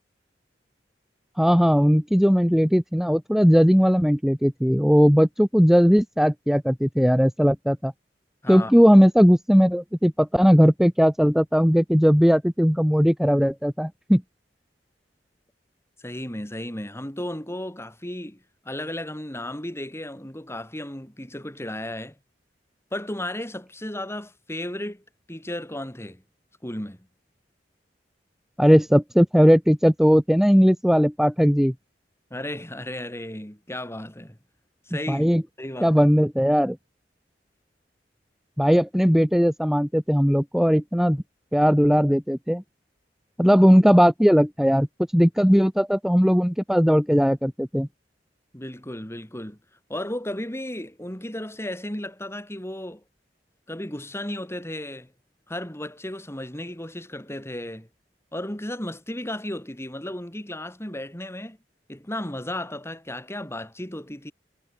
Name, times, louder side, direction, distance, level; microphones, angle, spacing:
voice 1, 1.4-7.9 8.5-14.2 28.6-31.7 35.1-35.4 35.8-36.8 38.6-41.2 41.5-42.6 43.4-44.9 45.1-47.9, equal, ahead, 2.1 m, -18 dB
voice 2, 16.0-22.2 22.9-26.2 26.6-27.0 32.3-34.4 34.9-35.3 35.6-36.0 48.5-49.6 49.9-53.0 53.7-55.1 55.5-57.9 58.3-61.6 61.9-64.3, left 1 dB, 15° left, 4.2 m, -34 dB
head